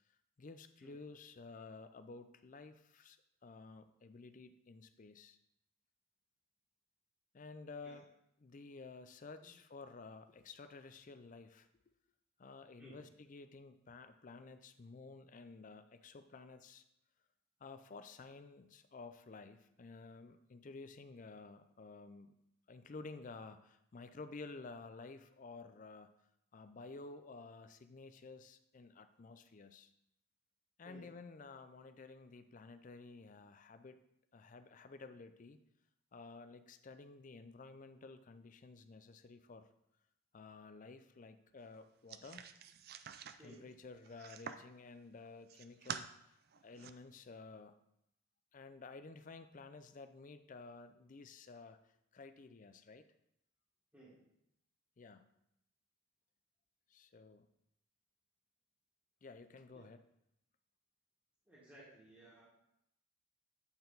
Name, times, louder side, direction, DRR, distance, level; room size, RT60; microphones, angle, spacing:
voice 1, 0.4-5.4 7.3-8.1 8.4-11.9 12.4-16.8 17.6-22.3 22.7-26.1 26.5-29.9 30.8-34.0 34.3-35.6 36.1-39.7 40.3-42.5 43.4-47.8 48.5-53.1 55.0-55.2 56.9-57.5 59.2-60.0, left 3 dB, 35° left, 10 dB, 0.4 m, -53 dB
sound 1, 42.1-44.7 45.2-46.1 46.5-46.9, right 7 dB, 45° right, 0.3 m, -48 dB
voice 2, 61.5-62.4, right 1 dB, 5° right, -9 dB, 1.7 m, -58 dB
8.6 x 4.4 x 3.9 m, 0.79 s
head